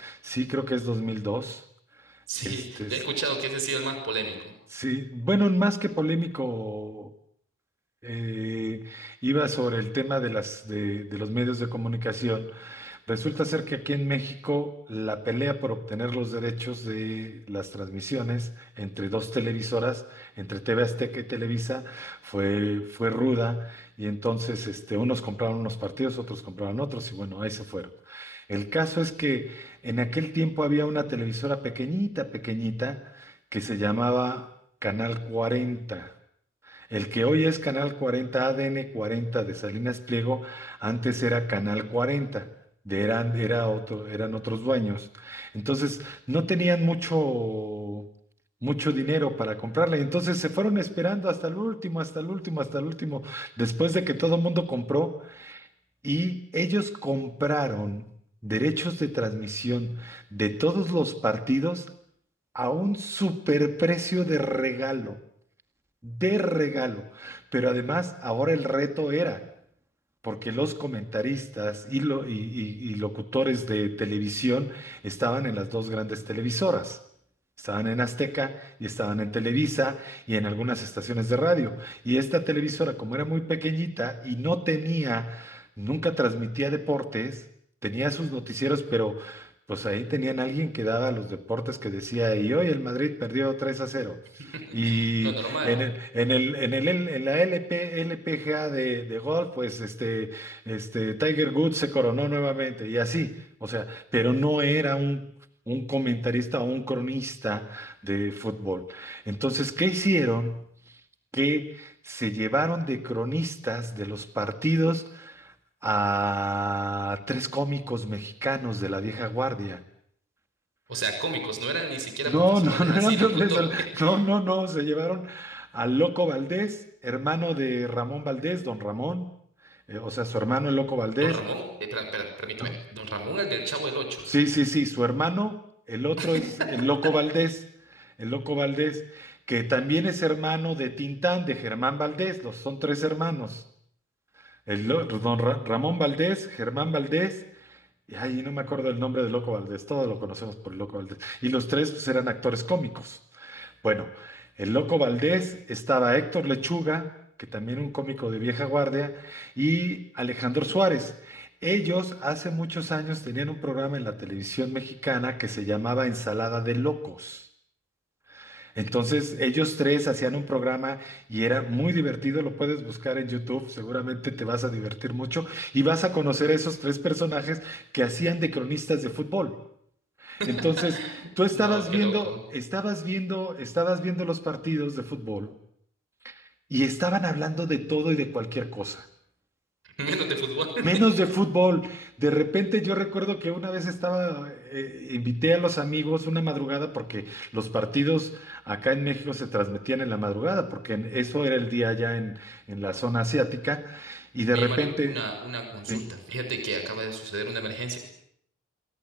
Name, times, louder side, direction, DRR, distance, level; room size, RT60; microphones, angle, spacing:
voice 1, 0.0-1.6 2.4-2.9 4.7-7.1 8.0-34.5 34.8-36.1 36.7-42.5 42.8-48.0 48.6-55.7 56.0-58.1 58.4-61.9 62.5-65.2 66.0-69.4 70.2-77.0 77.6-87.4 87.8-105.2 105.7-110.6 111.3-115.5 115.8-119.8 122.3-129.3 129.9-131.4 132.6-132.8 134.3-135.6 135.9-137.5 137.9-143.6 144.7-147.8 148.1-157.1 157.4-167.5 168.3-179.6 180.2-181.0 181.4-185.5 186.2-189.1 190.8-205.2 205.9-206.1, right 1 dB, 15° right, 8 dB, 1.8 m, -27 dB
voice 2, 2.3-4.5 94.5-95.7 120.9-123.6 124.1-124.2 131.2-131.6 131.9-134.3 136.2-136.3 180.4-180.5 180.9-182.4 190.0-190.8 204.5-208.0, right 3 dB, 85° right, 6 dB, 6.1 m, -31 dB
27.5 x 23.5 x 8.1 m, 0.67 s
head